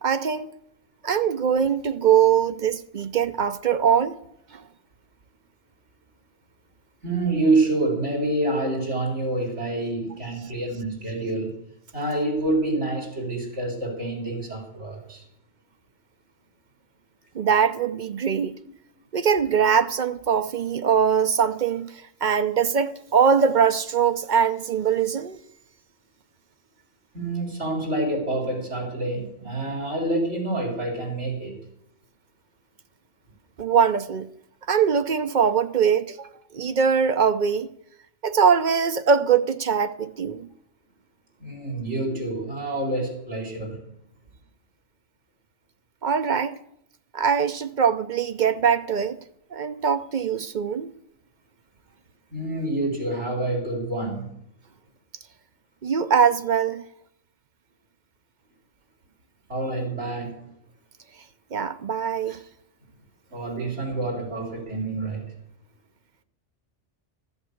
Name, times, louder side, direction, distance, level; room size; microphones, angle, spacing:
voice 1, 0.0-0.5 1.0-4.2 4.5-4.6 17.3-18.6 19.1-25.4 33.6-34.3 34.7-37.7 38.2-40.5 46.0-46.6 47.1-49.2 49.5-50.9 55.8-56.8 61.5-62.4, right 7 dB, 50° right, 0.6 m, -22 dB
voice 2, 7.0-11.6 11.9-15.2 27.1-31.6 41.4-43.8 52.3-54.3 59.5-60.5 63.3-65.3, right 2 dB, 70° right, 4.1 m, -27 dB
13.5 x 8.2 x 7.9 m
omnidirectional pair, 1.2 m